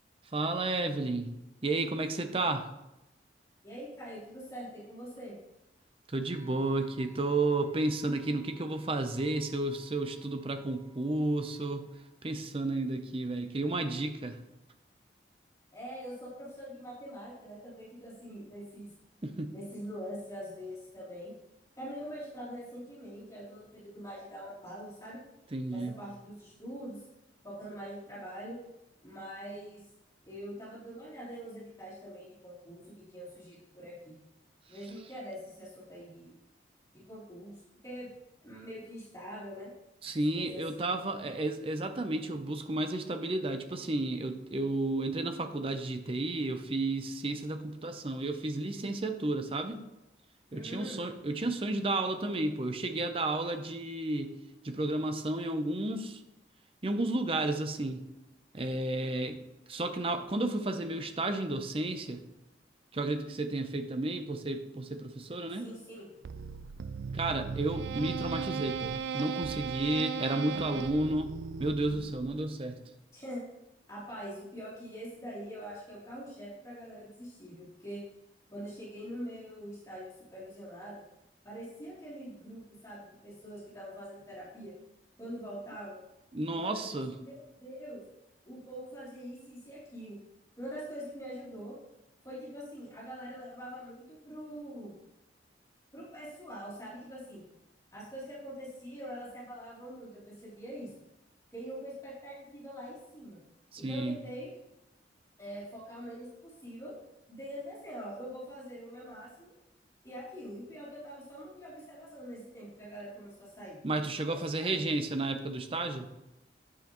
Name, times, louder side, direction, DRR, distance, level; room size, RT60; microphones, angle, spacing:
voice 1, 0.3-1.3 1.6-2.7 6.1-11.9 12.2-14.4 19.2-19.5 25.5-26.0 40.0-49.8 50.5-54.3 54.6-56.2 56.8-58.1 58.5-59.4 59.7-62.2 62.9-65.7 67.1-72.8 86.3-87.2 103.7-104.2 113.8-116.1, right 2 dB, 30° right, 7 dB, 0.6 m, -32 dB
voice 2, 3.6-5.4 15.7-18.9 19.5-21.3 21.8-25.2 25.7-27.1 27.4-28.6 29.0-29.8 30.2-34.1 34.7-36.4 36.9-38.1 38.4-39.7 40.1-40.9 50.5-51.0 65.5-66.1 73.1-73.4 73.9-78.0 78.5-81.0 81.4-84.7 85.2-86.0 86.5-86.9 87.2-88.0 88.4-90.2 90.6-91.8 92.2-94.9 95.9-97.4 97.9-100.9 101.5-103.4 103.7-104.5 105.4-106.9 107.3-109.5 110.0-113.8 114.6-114.7, equal, 20° left, -9 dB, 3.1 m, -44 dB
sound 1, 6.3-11.9, right 4 dB, 40° left, 1.8 m, -61 dB
sound 2, 66.3-72.5, right 6 dB, 70° right, 0.3 m, -37 dB
9.3 x 7.3 x 3.0 m, 0.92 s
head